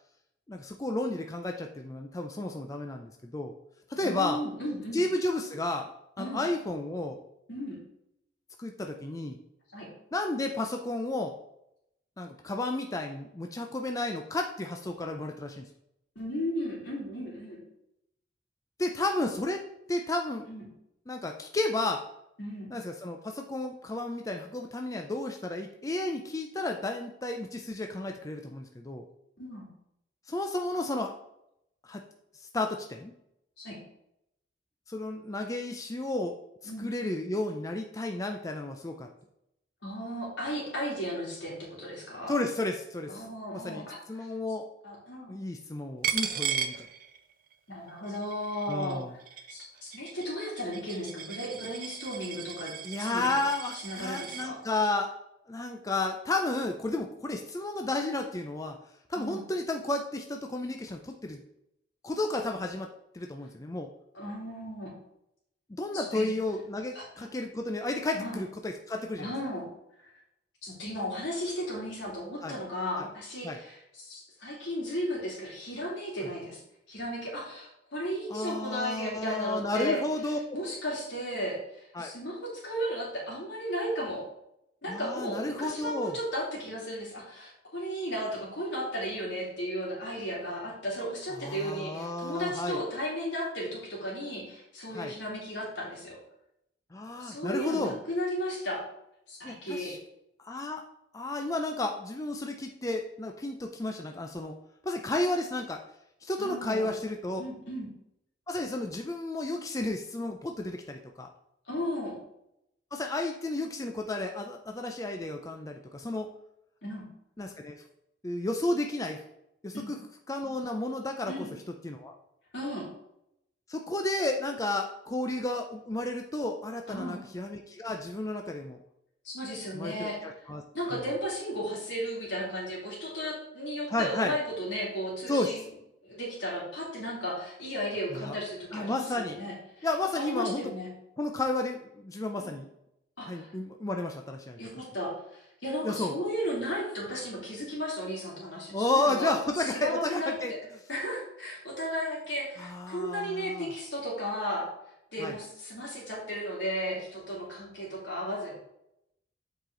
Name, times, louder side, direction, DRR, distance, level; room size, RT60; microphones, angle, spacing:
voice 1, 0.5-3.5 3.9-4.4 4.9-5.9 6.2-7.2 8.6-9.4 10.1-11.3 12.2-15.6 18.8-19.6 19.9-20.5 21.1-22.0 22.7-29.0 30.3-31.1 31.8-32.0 32.5-33.1 34.9-36.4 36.6-39.1 42.3-43.2 43.5-44.7 45.3-46.7 48.7-49.1 52.8-55.1 55.5-58.8 59.1-61.4 62.0-63.9 65.8-69.3 72.4-72.6 73.0-73.1 73.4-73.6 78.3-80.4 81.9-82.1 84.9-86.2 91.4-92.8 94.9-95.1 96.9-97.9 99.4-100.0 100.4-100.8 101.1-104.6 104.8-105.8 106.2-107.4 108.5-111.3 112.9-116.3 117.4-117.7 118.2-119.2 119.6-120.0 120.3-121.5 121.8-122.1 123.7-128.8 129.7-130.6 130.9-131.0 133.9-134.3 135.3-135.5 138.1-138.4 138.7-139.4 139.8-140.7 141.2-142.7 143.3-144.6 145.8-146.2 148.7-150.5 152.6-153.7 155.2-155.4, left 2 dB, 20° left, 4 dB, 0.4 m, -32 dB
voice 2, 4.0-5.0 6.2-6.4 7.5-7.8 9.7-9.9 16.1-17.6 20.5-20.6 22.4-22.7 29.4-29.7 33.6-33.8 36.6-36.9 39.8-42.3 43.1-44.3 44.8-45.4 47.7-49.0 49.5-53.4 53.7-54.6 59.1-59.5 64.1-64.9 65.9-66.3 66.9-67.3 68.1-68.4 69.2-69.7 70.0-70.1 70.6-76.6 76.9-80.0 80.5-84.2 84.8-96.2 97.2-98.9 99.3-99.9 106.4-106.9 107.4-107.9 111.7-112.2 116.8-117.1 119.7-119.9 121.3-121.5 122.5-122.9 126.9-127.2 129.2-130.2 130.7-135.6 136.0-139.9 140.1-140.9 142.4-142.5 143.2-143.5 144.6-149.3 149.6-150.3 150.9-154.7 155.1-158.6, equal, 80° left, -4 dB, 2.9 m, -35 dB
Coin (dropping), 46.0-47.5 47.9-54.5, right 8 dB, 50° right, 0.5 m, -36 dB
7.4 x 4.9 x 3.8 m, 0.80 s
head